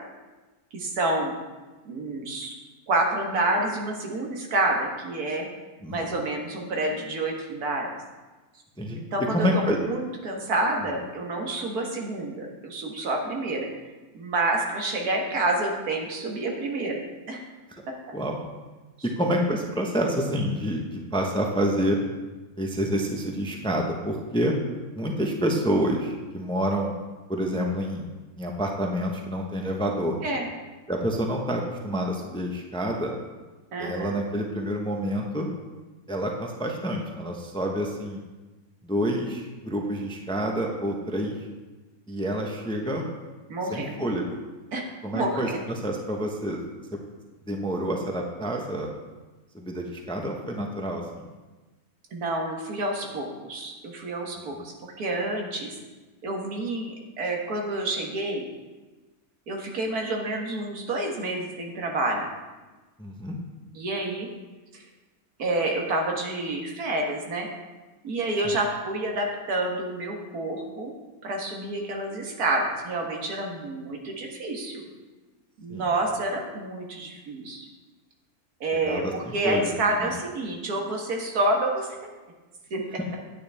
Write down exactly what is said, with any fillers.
que são uns quatro andares e uma segunda escada, que é mais ou menos um prédio de oito andares. Entendi. Então, E quando como eu é estou muito cansada, eu não subo a segunda, eu subo só a primeira. Mas para chegar em casa eu tenho que subir a primeira. Uau! E como é que foi esse processo, assim, de de passar a fazer esse exercício de escada? Porque muitas pessoas que moram, por exemplo, em em apartamentos que não têm elevador, É. se a pessoa não está acostumada a subir a escada, ela Aham. naquele primeiro momento, ela cansa bastante. Ela sobe, assim, dois grupos de escada ou três e ela chega sem Morrendo. fôlego. Como é que foi esse Morrendo. processo para você? Você demorou a se adaptar a essa subida de escada ou foi natural, assim? Não, eu fui aos poucos, eu fui aos poucos, porque antes eu vim, eh, quando eu cheguei, eu fiquei mais ou menos uns dois meses sem trabalho. Uhum. E aí, eh, eu estava de férias, né, e aí eu Sim. já fui adaptando o meu corpo para subir aquelas escadas. Realmente era muito difícil. Sim. Nossa, era muito difícil. Você Eh, estava, assim, porque a toda escada é o seguinte, ou você sobe ou você desce.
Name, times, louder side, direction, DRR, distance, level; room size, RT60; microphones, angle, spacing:
voice 1, 0.7-1.3 1.9-2.5 2.9-5.5 5.9-7.9 9.0-13.7 14.1-17.0 17.3-17.4 18.1-18.2 30.2-30.5 33.7-34.2 43.5-44.0 44.7-44.9 45.1-45.6 52.1-54.7 55.0-55.7 56.2-58.5 59.5-62.3 63.7-64.3 64.7-64.8 65.4-67.5 68.0-70.9 71.2-74.8 75.6-77.7 78.6-81.9 82.7-82.8, right 2 dB, 80° right, 1 dB, 1.8 m, -28 dB
voice 2, 9.3-9.8 18.1-18.4 19.0-22.0 22.6-24.5 25.0-26.9 27.3-28.1 28.4-30.2 30.9-33.1 33.8-35.5 36.1-38.2 38.8-41.4 42.1-43.0 43.7-44.4 45.0-46.6 47.5-48.9 49.5-51.2 54.5-54.6 63.0-63.4 75.7-75.9 78.7-79.1 79.4-79.7 80.0-80.1, equal, 5° left, 1 dB, 0.7 m, -28 dB
9.8 x 8.9 x 3.4 m, 1.2 s
omnidirectional pair, 1.6 m